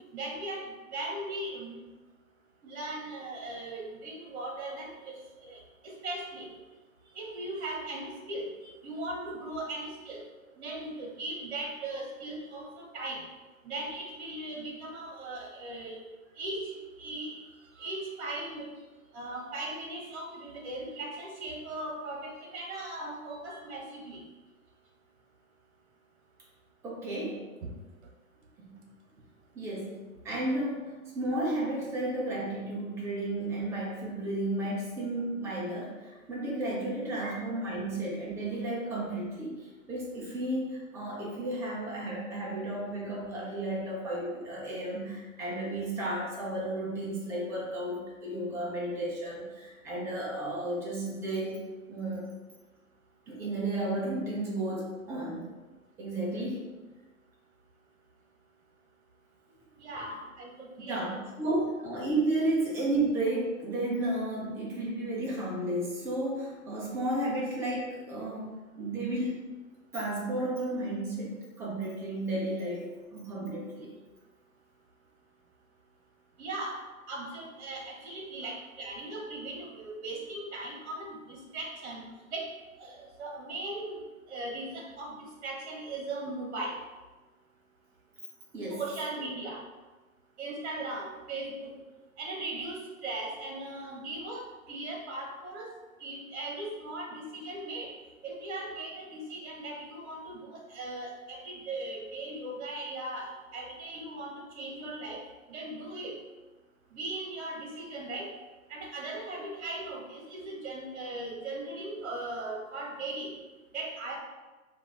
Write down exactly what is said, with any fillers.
When we are when we learn uh, drink water, then es- especially if you have any skill, you want to grow any skill, then you give that uh, skill also time, then it will uh, become a, uh, uh, each each, each five uh, five minutes of re- reflection shape uh, productive and uh, focus massively. Yes, and uh, small habits like uh, gratitude, reading, and mindful breathing might seem minor, but they gradually transform mindset and daily life completely. It's if we uh, if we have a hab- habit of wake up early at uh, five a m and we start our routines like workout, yoga, meditation, and uh, uh, just they mm, in a day our routines goes on exactly. Yeah, I totally Yeah. agree. So, uh, if there is any break, then uh, it will be very harmless. So, uh, small habits like uh, they will transform our mindset completely in daily life uh, completely. Yeah, absolutely, uh, absolutely. Like planning a prevent uh, wasting time on a distraction. Like uh, so main uh, reason of distraction is a mobile, Yes. social media, Instagram, Facebook, and uh, reduce stress and uh, give a clear path for us. If every small decision made, if you are made a decision that you want to do uh, every day, day yoga, yeah, every day you want to change your life, then do it, be in your decision, right? And other habit I notice is a gen, uh, generating uh, thought daily, that I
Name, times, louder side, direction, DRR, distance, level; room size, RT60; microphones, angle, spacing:
voice 1, 0.1-1.8 2.6-5.1 5.5-5.6 5.8-6.5 7.2-10.2 10.6-13.2 13.6-15.9 16.4-16.6 17.0-17.4 17.8-18.7 19.1-24.2 37.2-37.4 59.8-61.1 61.4-61.6 76.4-76.8 77.1-82.0 82.3-82.5 82.8-84.0 84.3-85.2 85.4-86.7 88.7-89.6 90.4-91.7 92.2-94.4 94.7-95.7 96.0-97.9 98.2-103.3 103.5-105.2 105.5-106.1 106.9-108.3 108.7-113.3 113.7-114.2, right 2 dB, 50° right, -1 dB, 1.3 m, -38 dB
voice 2, 26.8-27.5 28.6-28.8 29.5-51.6 51.9-52.3 53.3-55.4 56.0-56.6 60.9-69.4 69.9-73.9 88.5-88.8, right 1 dB, 5° right, -4 dB, 0.4 m, -33 dB
4.9 x 2.5 x 3.5 m, 1.2 s
figure-of-eight pair, 110°, 42 cm